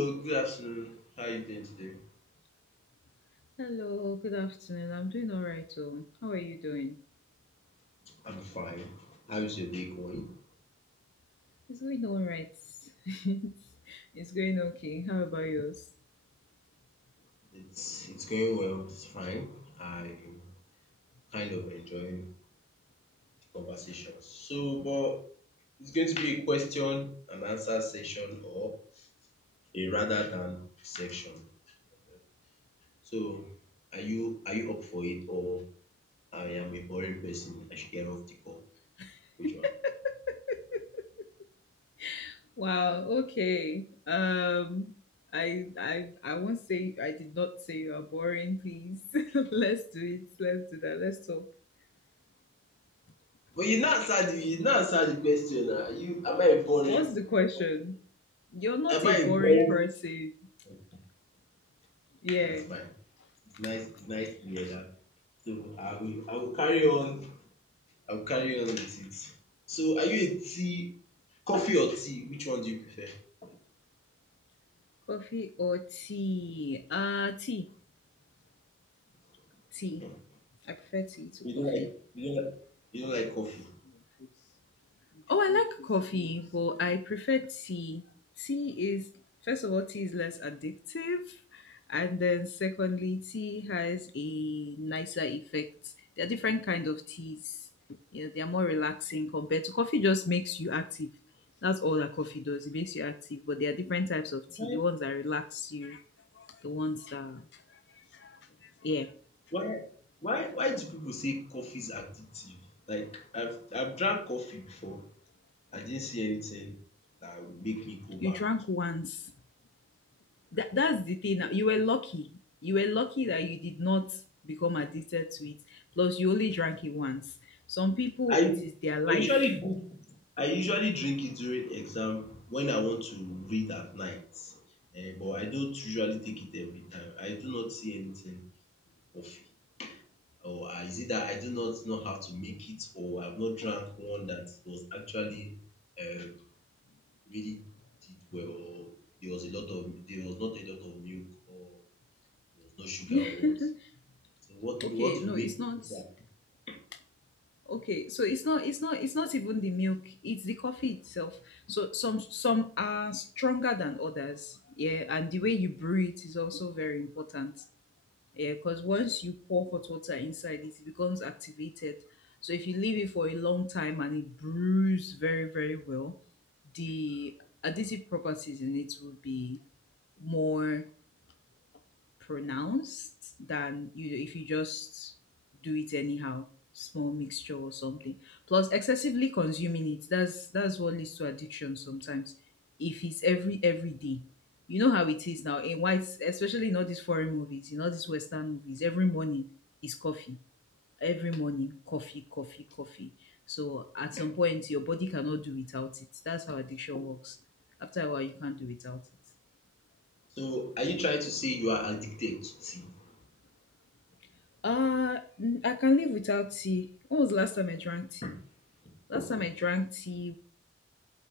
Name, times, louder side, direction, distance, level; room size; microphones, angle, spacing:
voice 1, 0.0-2.0 8.2-10.3 17.5-20.4 21.3-22.3 23.5-25.2 25.8-28.7 29.7-31.4 33.1-33.5 33.9-35.6 36.3-38.2 38.5-38.6 39.4-39.6 53.6-57.0 58.9-59.7 60.7-60.8 62.3-62.8 63.6-64.9 65.5-67.3 68.1-69.3 69.7-70.9 71.5-73.2 73.4-73.5 80.0-80.2 81.4-82.5 82.9-83.7 104.6-104.8 109.5-109.9 110.2-112.6 112.9-115.0 115.7-116.7 117.2-118.4 128.3-128.5 129.1-130.0 130.4-134.6 134.9-138.4 139.1-139.4 139.8-140.0 140.4-145.5 146.0-146.3 147.3-147.6 148.3-148.9 149.2-151.8 152.8-153.5 154.5-156.0 156.7-156.8 204.2-204.3 210.4-212.9 218.2-218.3 219.1-219.4, left 2 dB, 35° left, 2.5 m, -33 dB
voice 2, 3.6-7.0 11.7-12.5 12.8-13.5 13.9-15.8 39.0-41.1 42.0-44.9 45.3-51.5 56.9-58.0 58.5-60.3 62.2-62.7 63.6-63.7 64.2-64.3 64.6-64.8 75.1-77.7 79.7-80.0 80.6-81.9 85.3-88.0 88.4-89.1 89.4-97.7 98.1-101.1 101.6-106.0 106.3-109.1 118.2-119.3 120.5-122.3 122.6-128.4 128.8-129.3 148.5-148.6 153.1-153.9 154.8-156.0 157.7-167.6 168.4-171.9 172.4-176.1 176.7-177.3 177.6-179.6 180.2-180.9 182.3-185.1 185.6-186.4 186.7-192.3 192.8-194.2 194.7-199.4 199.8-200.4 201.0-207.4 207.8-209.0 214.6-218.4 219.1-220.3, left 3 dB, 75° left, 0.6 m, -32 dB
8.2 x 8.0 x 5.7 m
head